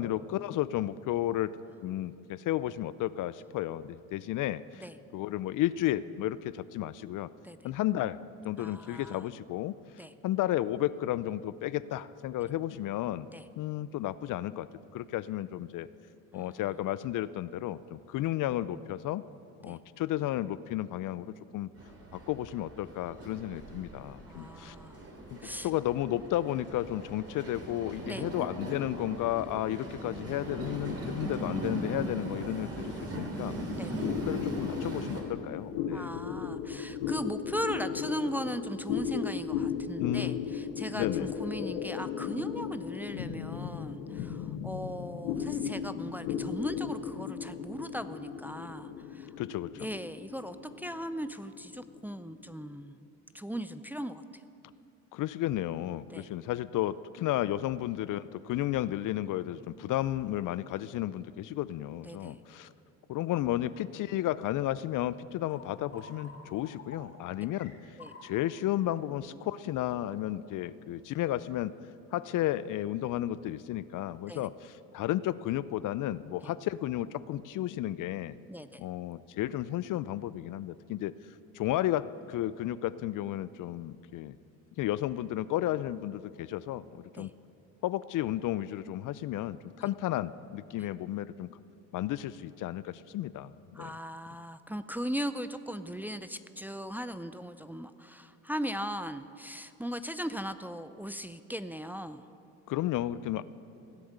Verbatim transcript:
로 끊어서 좀 목표를 음 세워보시면 어떨까 싶어요. 네 대신에 네. 그거를 뭐 일 주일 뭐 이렇게 잡지 마시고요. 네네. 한 한 달 정도 좀 길게 아. 잡으시고 네. 한 달에 오백 그램 정도 빼겠다 생각을 해 보시면 네. 음 또 나쁘지 않을 것 같아요. 그렇게 하시면 좀 이제 어 제가 아까 말씀드렸던 대로 좀 근육량을 높여서 어 네. 기초 대사량을 높이는 방향으로 조금 바꿔 보시면 어떨까 그런 생각이 듭니다. 좀 아. 목표가 너무 높다 보니까 좀 정체되고 '이게 네. 해도 안 되는 건가? 아 이렇게까지 해야 되는 했는 했는데도 안 되는데 해야 되는 거.' 이런 생각이 드실 수 있으니까 네. 목표를 조금 낮춰 보시면 어떨까요? 네. 아. 그 목표를 낮추는 거는 좀 좋은 생각인 것 같은데 음. 제가 네네. 좀 고민인 게 아 근육량을 늘리려면 어 사실 제가 뭔가 이렇게 전문적으로 그거를 잘 모르다 보니까 그쵸, 그쵸. 예 이걸 어떻게 하면 좋을지 쪼끔 좀 조언이 좀 필요한 것 같아요. 그러시겠네요. 네. 그러시겠네. 사실 또 특히나 여성분들은 또 근육량 늘리는 거에 대해서 좀 부담을 많이 가지시는 분도 계시거든요. 그래서 네네. 고런 거는 뭐니 피티가 가능하시면 피티도 한번 받아보시면 좋으시고요. 네. 아니면 네. 제일 쉬운 방법은 스쿼시나 아니면 이제 그 짐에 가시면 하체 예 운동하는 것들이 있으니까 그래서 네네. 다른 쪽 근육보다는 뭐 네. 하체 근육을 쪼끔 키우시는 게 네네. 어 제일 좀 손쉬운 방법이긴 합니다. 특히 인제 종아리 같 그 근육 같은 경우에는 좀 이렇게 특히 여성분들은 꺼려하시는 분들도 계셔서 오히려 좀 네. 허벅지 운동 위주로 좀 하시면 좀 네. 탄탄한 느낌의 몸매를 좀 가 만드실 수 있지 않을까 싶습니다. 네. 아 그럼 근육을 쪼끔 늘리는 데 집중하는 운동을 조금 하면 뭔가 체중 변화도 올 수 있겠네요. 그럼요. 그렇게 막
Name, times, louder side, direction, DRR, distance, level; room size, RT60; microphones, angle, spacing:
voice 1, 0.0-1.5 1.8-4.8 5.1-7.3 7.6-8.2 8.4-9.7 10.2-13.3 13.6-14.7 14.9-15.9 16.3-19.2 19.6-21.3 21.5-21.7 22.1-24.8 25.3-25.4 25.6-33.5 34.3-36.1 40.0-40.4 40.9-41.3 49.4-49.9 55.1-62.7 63.1-67.7 68.2-71.7 72.1-78.4 78.8-81.1 81.5-84.3 84.8-87.3 87.8-91.6 91.9-93.9 102.7-103.4, left 13 dB, 55° left, 17 dB, 0.5 m, -33 dB
voice 2, 8.6-9.2 10.0-10.1 13.3-13.4 16.3-16.7 19.7-19.8 24.3-25.0 25.4-25.7 28.1-28.3 33.8-34.1 35.9-49.3 49.8-53.0 53.3-54.4 56.1-56.3 62.0-62.4 68.0-68.1 74.3-74.5 76.4-76.5 78.5-78.8 87.1-87.3 89.8-89.9 90.8-90.9 93.7-102.2, equal, 5° right, 11 dB, 0.5 m, -38 dB
Train, 21.8-35.2, right 1 dB, 40° right, 2.9 m, -39 dB
sound 1, 34.0-52.8, left 7 dB, 80° left, 0.9 m, -36 dB
sound 2, 65.2-70.5, left 3 dB, 40° left, 3.6 m, -50 dB
16.5 x 7.9 x 6.7 m, 2.6 s
supercardioid pair, 65°, 37 cm